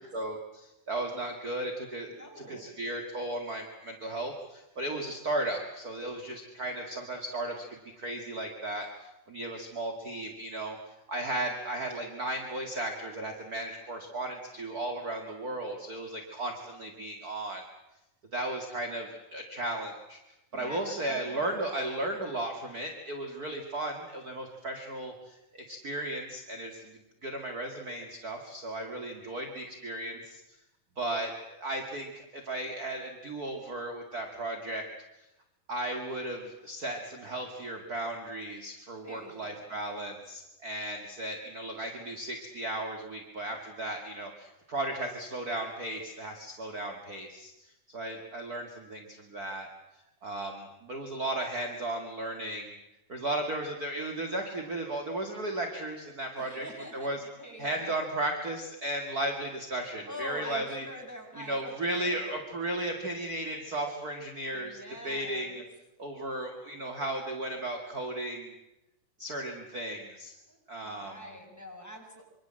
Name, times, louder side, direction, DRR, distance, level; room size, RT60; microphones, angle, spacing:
voice 1, 0.0-17.6 18.3-20.2 20.5-26.9 27.2-30.4 31.0-34.9 35.7-49.7 50.2-52.8 53.1-56.7 56.9-57.2 57.6-60.9 61.4-64.8 65.0-65.6 66.0-68.6 69.2-70.4 70.7-71.2, right 1 dB, 30° right, 3 dB, 1.7 m, -35 dB
voice 2, 2.0-2.7 20.5-21.6 39.0-39.8 56.4-58.0 60.1-62.2 64.5-65.6 70.5-72.2, left 1 dB, 5° left, 2 dB, 5.4 m, -45 dB
26.0 x 25.0 x 7.7 m, 0.92 s
omnidirectional pair, 4.7 m